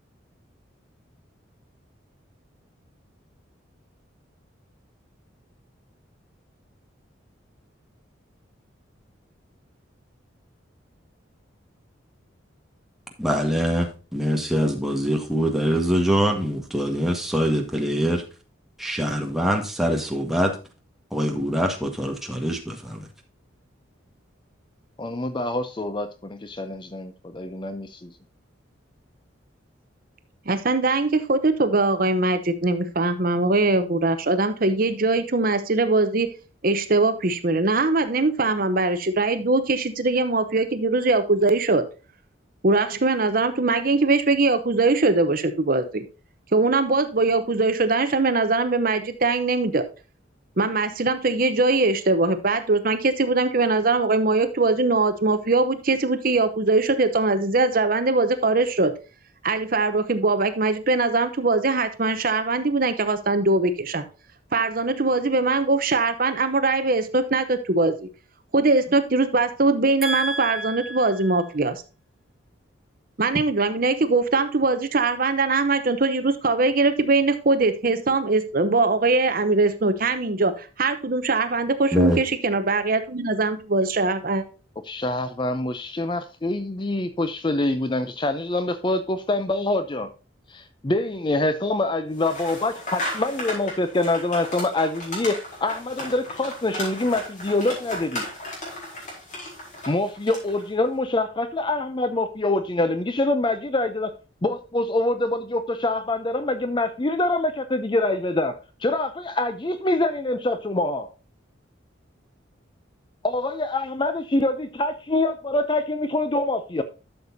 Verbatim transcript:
بله، مرسی از بازی خوب علیرضا جان. مفتادین ساید پلیر شهروند سر صحبت آقای هورخش با تعارف چالش بفرمایید. خانم بهار صحبت کنه که چالش نمیخواد، اگه نه میسوزه. اصلا دنگ خودتو به آقای مجید نمیفهمم آقای هورخش. آدم تا یه جایی تو مسیر بازی اشتباه پیش میره. نه احمد نمیفهمم برای چی رأی دو کشید زیر یه مافیا که دیروز یاکوزایی شد. هورخش که به نظرم تو مگه اینکه بهش بگی یاکوزایی شده باشه تو بازی، که اونم باز با یاکوزایی شدنش هم به نظرم به مجید دنگ نمیداد. من مسیرم تا یه جایی اشتباهه. بعد درست من کسی بودم که به نظرم آقای مایاک تو بازی نواز مافیا بود، کسی بود که یاکوزایی شد، حسام عزیزی از روند بازی خارج شد، علی فرخی، بابک، مجید به نظرم تو بازی حتما شهروندی بودن که خواستن دو بکشن. فرزانه تو بازی به من گفت شهروند اما رأی به اسنوک نداد تو بازی. خود اسنوک دیروز بسته بود بین من و فرزانه تو بازی مافیاست. من نمیدونم اینایی که گفتم تو بازی شهروندن. احمد جان تو دیروز کاور گرفتی بین خودت، حسام با آقای امیر اسنوک، همینجا هر کدوم شهرونده خوش میکشی کنار، بقیه‌تون به نظرم تو بازی شهروند. خب شهروند باشی که من خیلی خوشبلی بودم که چالش دادم به خودت، گفتم بهار جان بین حسام عزیزی و بابک حتما یه موقعیت که نظرم حسام عزیزی. احمد هم داره کاس نشون میگی مسئله دیالوگ نداری. مافیا اورجینال مشخصه، احمد مافیا اورجیناله. میگه چرا مجید رای دادن؟ باز باز آورده بالا جفت شهروند دارم، مگه مسیر دارم به کسی دیگه رای بدم؟ چرا حرفای عجیب میزنین امشب شما؟ آقای احمد شیرازی تک میاد برای تک میکنه دو مافیا.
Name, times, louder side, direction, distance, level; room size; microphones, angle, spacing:
voice 1, 13.2-18.2 18.8-20.6 21.1-23.1 70.0-71.4 81.9-82.2, equal, ahead, 1.6 m, -24 dB
voice 2, 25.0-28.1 84.8-90.1 90.5-98.3 99.9-104.1 104.4-111.1 113.2-116.8, left 2 dB, 25° left, 0.5 m, -25 dB
voice 3, 30.5-36.3 36.6-41.8 42.6-46.0 46.5-49.9 50.6-58.9 59.4-64.0 64.5-68.1 68.5-71.8 73.2-84.4, right 3 dB, 45° right, 0.8 m, -21 dB
sound 1, 92.2-100.7, left 1 dB, 40° left, 4.3 m, -35 dB
12.0 x 6.8 x 2.7 m
head